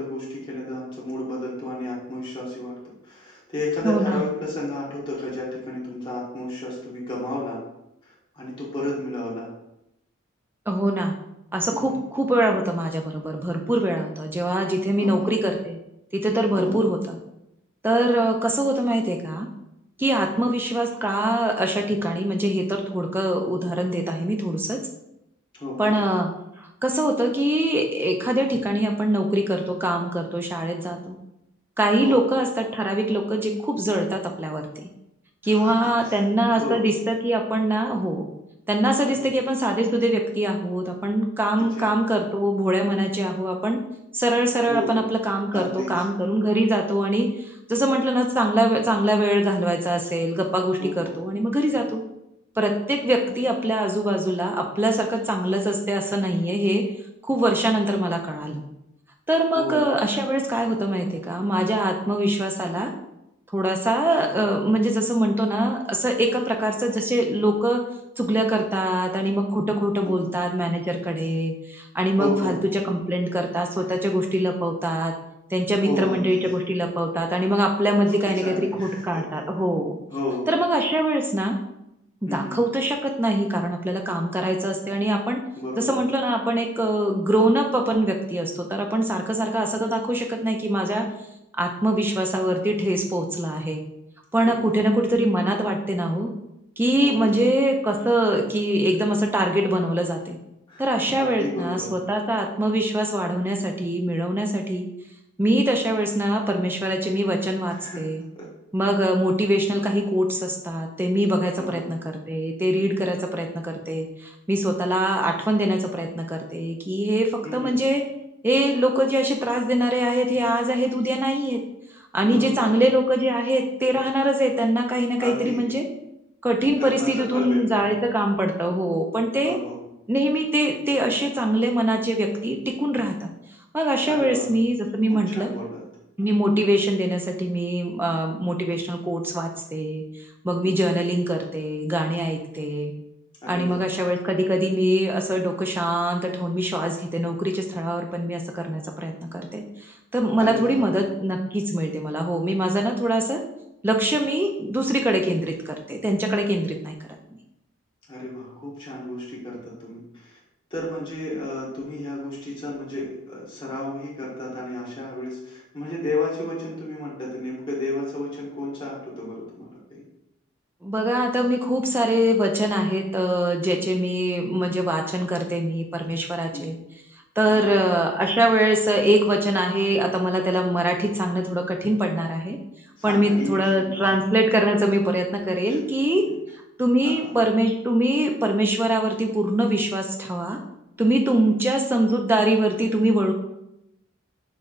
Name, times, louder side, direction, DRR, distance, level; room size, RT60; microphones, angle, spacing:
voice 1, 0.0-2.7 3.0-7.6 8.0-9.5 11.7-12.0 15.0-15.3 16.6-16.8 20.2-20.5 25.5-26.0 32.0-32.2 35.4-35.7 36.0-36.2 36.5-36.9 39.1-39.3 41.8-41.9 44.7-45.0 45.5-46.0 50.8-51.1 59.5-59.8 70.0-70.3 72.2-72.6 75.8-76.4 78.2-79.2 80.1-80.5 82.3-82.6 85.6-86.0 94.4-94.8 97.0-97.4 100.7-100.8 101.2-101.9 107.7-108.1 108.4-108.5 111.6-111.9 117.4-117.8 122.2-122.8 125.2-125.7 126.8-127.9 129.4-129.8 134.1-134.5 135.1-135.8 136.2-136.3 143.4-143.8 150.4-150.8 158.1-160.4 160.7-170.0 176.5-176.7 177.4-177.8 183.0-184.0 185.7-185.8 187.0-187.3 191.4-191.6, left 2 dB, 25° left, -5 dB, 1.2 m, -32 dB
voice 2, 3.8-4.2 10.7-11.1 11.5-15.8 16.1-17.2 17.8-19.5 20.0-24.8 25.8-26.3 26.6-31.2 31.8-34.9 35.4-38.3 38.7-43.8 44.1-52.0 52.6-56.8 57.2-58.6 59.3-62.9 63.5-67.8 68.2-72.6 72.9-75.1 75.5-80.0 80.5-81.5 82.2-85.4 85.8-91.1 91.6-93.8 94.3-96.3 96.8-100.4 100.8-104.9 105.4-108.2 108.7-112.0 112.3-118.0 118.4-121.6 122.1-125.8 126.4-129.6 130.1-133.3 133.7-135.5 136.2-140.0 140.4-142.9 143.5-153.4 153.8-157.0 170.8-176.8 177.4-182.6 183.0-186.3 186.8-190.6 191.0-193.3, right 1 dB, 10° right, 3 dB, 0.4 m, -23 dB
6.2 x 3.2 x 2.4 m, 0.85 s
head